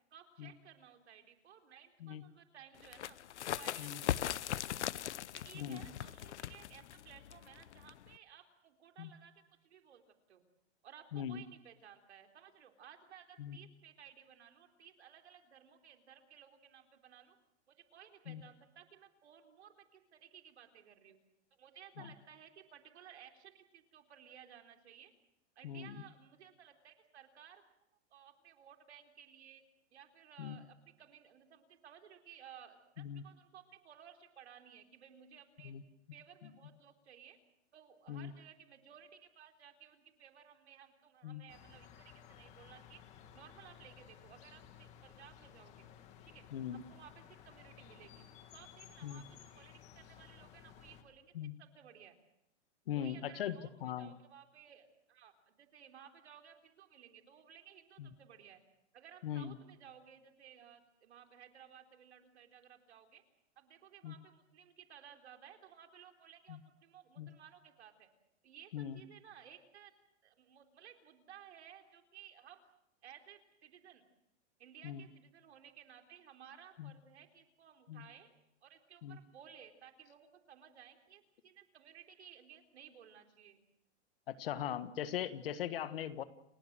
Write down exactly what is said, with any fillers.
तो आप चेक हुँ। करना उस आईडी को ninth ji. Month of the time जो है ना, वो आईडी हुँ। डिलीट कर देना। क्योंकि ये क्या है हुँ। ना, सोशल मीडिया एक ऐसा प्लेटफ़ॉर्म है ना जहाँ पे आप मुखौटा हुँ। लगा के कुछ भी बोल सकते हो और आपको कोई हुँ। नहीं पहचानता है, समझ रहे हो? आज मैं अगर हुँ। तीस फेक आईडी बना लूँ और तीस अलग-अलग धर्मों के धर्म के लोगों के नाम पे बना लूँ, मुझे कोई नहीं हुँ। पहचान सकता कि मैं कौन हूँ और मैं किस तरीके की बातें कर रही हूँ। तो मुझे ऐसा हाँ। लगता है कि पर्टिकुलर एक्शन इस चीज़ के ऊपर लिया जाना चाहिए। इंडिया हुँ। मुझे ऐसा लगता है कि सरकार अ, अपने वोट बैंक के लिए या फिर अ, हुँ। अपनी कम्युनि जैसे मुझे समझ रही हूँ कि अ, जस्ट हुँ। बिकॉज़ उनको अपनी फॉलोअरशिप बढ़ानी है कि भई मुझे अपने हुँ। फेवर में बहुत लोग चाहिए, तो हर हुँ। जगह की मेजॉरिटी के पास जाके उनकी फेवर हमें हम तुम हुँ। हमें मतलब इस तरीके से नहीं बोलना चाहिए। नॉर्मल आप लेके देखो, अगर आप प पंजाब में जाओगे, ठीक है? हुँ। आपको वहाँ पे सिख कम्युनिटी मिलेगी, तो आप देखना वहाँ पे हुँ। जो पॉलिटिक्स करने वाले लोग हैं ना, वो ये बोलेंगे सिख हुँ। सबसे बढ़िया है। वहीं हुँ, अगर अच्छा आप ज नॉर्थ में हाँ। जाओगे वहाँ पे हाँ, जैसे वहाँ पे जाओगे आप हिंदू मिलेंगे, तो वो बोलेंगे हिंदू हुँ। सबसे बढ़िया है। अगर आप हुँ। साउथ में जाओगे जैसे अ, वहाँ पे हैदराबाद, तमिलनाडु साइड अगर आप जाओगे, आप देखोगे हुँ। वहाँ पे मुस्लिम की तादाद ज़्यादा है, तो वहाँ पे लोग बोलेंगे हम मुस्लिमों हुँ। मुसलमानों के साथ हैं। तो ये सब हुँ। चीज़ें ना एक अ, मु मतलब एक मुद्दा है जो कि हम एज़ ए सिटिज़न इंडिया हुँ। के सिटीजन होने के नाते हमारा हुँ। फर्ज है कि इसको हम हुँ। उठाएं और इसके ऊपर हुँ। बोले ताकि लोगों को समझ आए कि ये चीजें कम्युनिटी के अगेंस्ट नहीं बोलना चाहिए। अच्छा हाँ, जैसे जैसे कि आपने बहुत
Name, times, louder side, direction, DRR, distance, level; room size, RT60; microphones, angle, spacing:
voice 1, 0.1-3.2 3.5-4.8 5.3-9.3 9.6-10.0 10.3-10.4 10.8-17.4 17.7-21.2 21.5-25.1 25.6-27.6 28.1-29.6 29.9-35.7 36.1-37.4 37.7-43.0 43.3-45.9 46.2-46.5 46.7-51.3 51.6-52.2 52.9-58.6 58.9-63.2 63.6-68.1 68.4-69.9 70.2-72.6 73.0-74.1 74.6-78.3 78.6-83.6, right 9 dB, 70° right, 6 dB, 3.9 m, -58 dB
sound 1, 2.8-8.2, left 12 dB, 80° left, 0.8 m, -40 dB
voice 2, 5.5-5.8 9.0-9.1 11.1-11.4 13.4-13.6 18.3-18.4 22.0-22.1 25.6-26.0 30.4-30.6 33.0-33.2 35.6-35.8 36.4-36.5 38.1-38.3 41.2-41.4 46.5-46.8 49.0-49.2 51.3-51.5 52.9-54.1 58.0-58.1 59.2-59.6 64.0-64.1 66.5-66.6 67.2-67.3 68.7-69.0 74.8-75.1 76.8-76.9 77.9-78.0 79.0-79.2 84.3-86.2, left 10 dB, 55° left, 13 dB, 1.6 m, -40 dB
sound 2, 41.5-51.0, left 9 dB, 20° left, 1.7 m, -57 dB
29.5 x 17.5 x 7.7 m, 0.81 s
hypercardioid pair, 175°, 34 cm